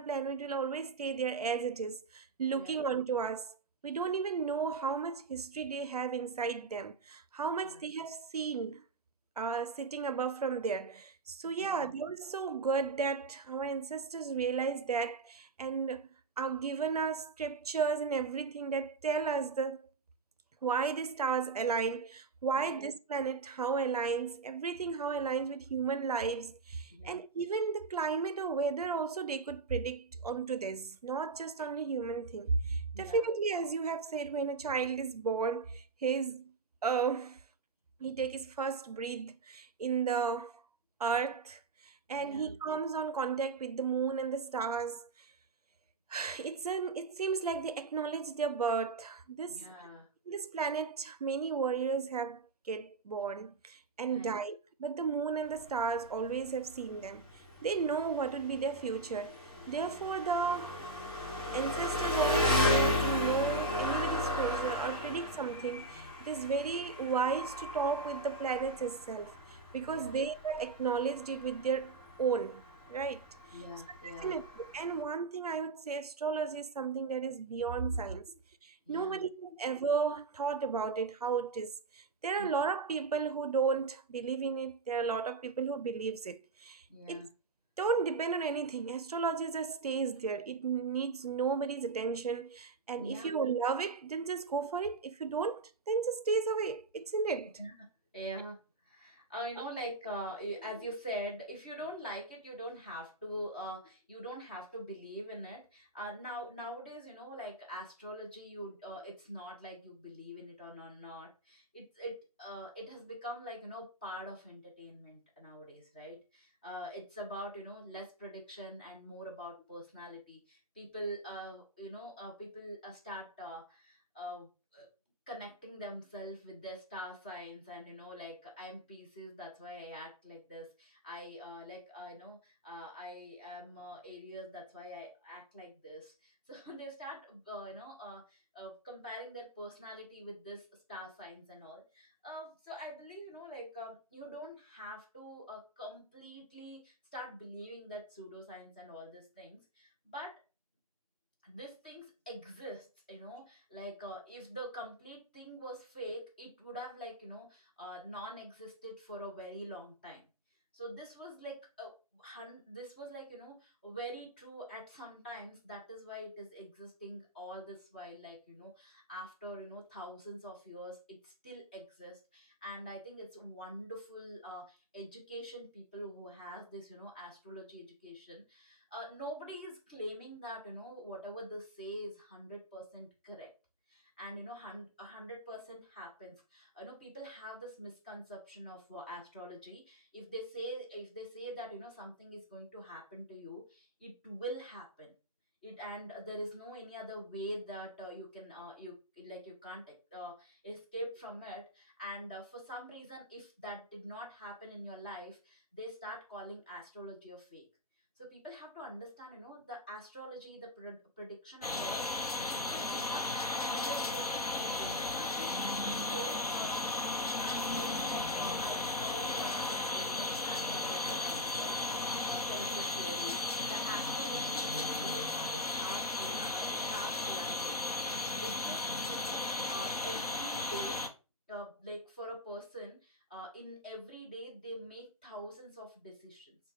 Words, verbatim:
planet will always stay there as it is, looking Yeah. onto us. We don't even know how much history they have inside them, how much they have seen uh, sitting above from there. So yeah, that was so good that our ancestors realized that and are given us scriptures and everything that tell us the why the stars align, why this planet how aligns, everything how aligns with human lives, and even the climate or weather also they could predict onto this, not just only human thing. Yeah. Definitely, as you have said, when a child is born, his uh, he take his first breath in the earth and Yeah. he comes on contact with the moon and the stars. It's an it seems like they acknowledge their birth. This Yeah. this planet, many warriors have get born and Yeah. died, but the moon and the stars always have seen them. They know what would be their future. Therefore, the ancestors always know to know anybody's future or predict something. It is very wise to talk with the planets itself because they have acknowledged it with their own, right? So Yeah. Yeah. definitely. And one thing I would say, astrology is something that is beyond science. Yeah. Nobody has ever thought about it, how it is. There are a lot of people who don't believe in it. There are a lot of people who believes it. Yeah. It's don't depend on anything. Astrology just stays there. It needs nobody's attention. And if Yeah. you love it, then just go for it. If you don't, then just stays away. It's in it. Yeah. I know, like uh, y- as you said, if you don't like it, you don't have to. Uh, you don't have to believe in it. Uh, now nowadays, you know, like astrology, you uh, it's not like you believe in it or not. Not it's it. Uh, it has become like, you know, part of entertainment nowadays, right? Uh, it's about, you know, less prediction and more about personality. People, uh, you know, uh, people uh, start. Uh, uh, connecting themselves with their star signs, and you know, like I'm Pisces, that's why I act like this. I uh, like I know uh, I am uh, Aries, that's why I act like this. So they start uh, you know uh, uh, comparing their personality with this star signs and all. Uh, so I believe, you know, like um, you don't have to uh, completely start believing that pseudoscience and all these things, but these things exists, you know. Like uh, if the complete thing was fake, it would have, like, you know, uh, non-existed for a very long time. So this was like a hun- this was like, you know, very true at some times. That is why it is existing all this while, like, you know, after, you know, thousands of years it still exists. And I think it's wonderful uh, education, people who has this, you know, astrology education. Uh, nobody is claiming that, you know, whatever they say is one hundred percent correct, and you know, hun- one hundred percent happens. You know, people have this misconception of uh, astrology. If they say if they say that, you know, something is going to happen to you, it will happen. It, and there is no any other way that uh, you can uh, you like you can't uh, escape from it. And uh, for some reason, if that did not happen in your life, they start calling astrology a fake. So people have to understand, you know, the astrology, the pred- prediction and all, it is not always going to go to happen. So uh, I'm thinking of uh, I remember one of my famous astrologer, like, you know, uh, telling the story. The astrology is based on stars al- uh, stars alignment. It means, you know, uh, every day, uh, like for a person, uh, in every day they make thousands of decisions.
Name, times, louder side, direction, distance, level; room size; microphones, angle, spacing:
voice 1, 0.0-3.5 3.8-8.8 9.4-16.1 16.4-19.8 20.6-36.5 36.8-37.4 38.0-40.6 41.0-45.1 46.1-49.6 50.3-52.4 52.7-57.2 57.6-59.3 59.7-60.8 61.5-69.3 69.7-73.2 74.0-78.2 78.6-87.3 87.8-97.5, right 5 dB, 85° right, 0.4 m, -34 dB
voice 2, 11.6-11.9 22.5-22.8 26.9-27.2 32.9-33.3 42.1-42.5 49.5-50.1 54.1-54.3 69.8-70.2 73.5-74.4 78.9-79.2 82.4-82.5 86.9-87.3 93.0-93.3 97.6-97.9 98.1-98.6 98.8-124.9 125.3-150.4 151.4-160.2 160.7-183.5 183.9-195.1 195.6-207.6 208.2-216.8 217.1-227.8 228.3-231.0 231.5-236.6, equal, 15° left, 0.6 m, -45 dB
Engine, 55.4-75.0, left 1 dB, 40° left, 1.3 m, -35 dB
sound 1, 211.6-231.1, left 2 dB, 80° left, 0.8 m, -35 dB
5.3 x 2.2 x 3.2 m
figure-of-eight pair, 160°, 19 cm